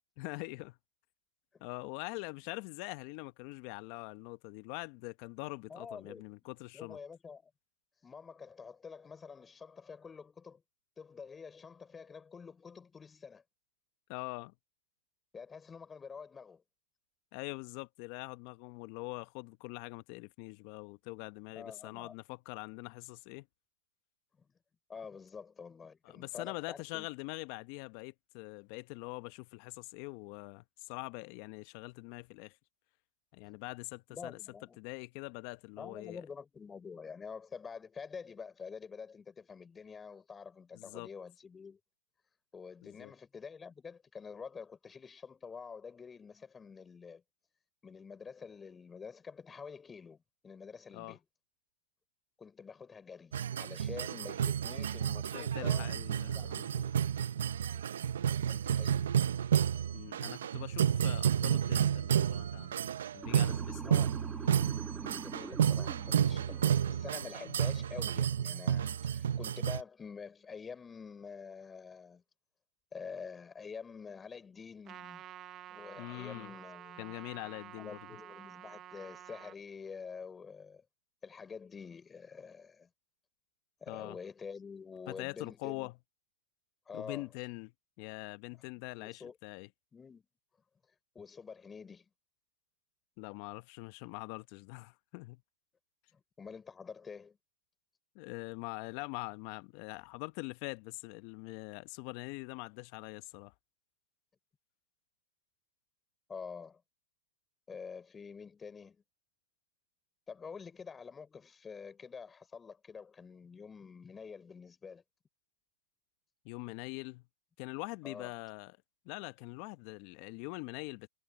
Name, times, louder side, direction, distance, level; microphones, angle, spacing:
voice 1, 0.2-0.8 1.6-7.0 14.1-14.5 17.3-23.5 26.0-32.6 33.3-34.4 34.8-36.2 40.7-41.1 42.8-43.1 50.9-51.2 55.3-56.7 59.9-62.8 63.1-64.0 67.4-67.7 76.0-76.5 77.0-78.0 83.9-84.2 85.1-85.9 86.9-87.7 88.0-89.7 93.2-95.4 98.1-103.5 116.4-117.2 117.6-118.8 119.0-121.1, left 26 dB, 45° left, 0.9 m, -43 dB
voice 2, 5.7-6.2 6.7-7.5 8.0-10.6 11.0-13.4 15.3-16.6 21.5-22.1 24.4-24.5 24.9-27.1 33.4-33.6 34.1-34.8 35.8-41.8 42.5-47.2 47.8-51.2 52.4-55.9 56.3-56.9 58.3-59.1 63.8-64.3 65.0-72.2 72.9-75.2 75.7-77.2 77.8-80.8 81.2-82.9 83.8-85.9 86.9-87.3 89.0-89.4 89.9-90.2 91.1-92.1 96.1-97.4 106.3-106.8 107.7-109.0 110.3-115.0 118.0-118.3, left 5 dB, 15° left, 5.7 m, -47 dB
Holy In Paylem village (North Goa India), 53.3-69.8, right 9 dB, 80° right, 0.7 m, -31 dB
Motor vehicle (road) / Siren, 63.2-67.4, right 4 dB, 10° right, 1.1 m, -46 dB
Trumpet, 74.9-79.6, right 11 dB, 30° right, 0.8 m, -50 dB
hypercardioid pair, 125°, 0 cm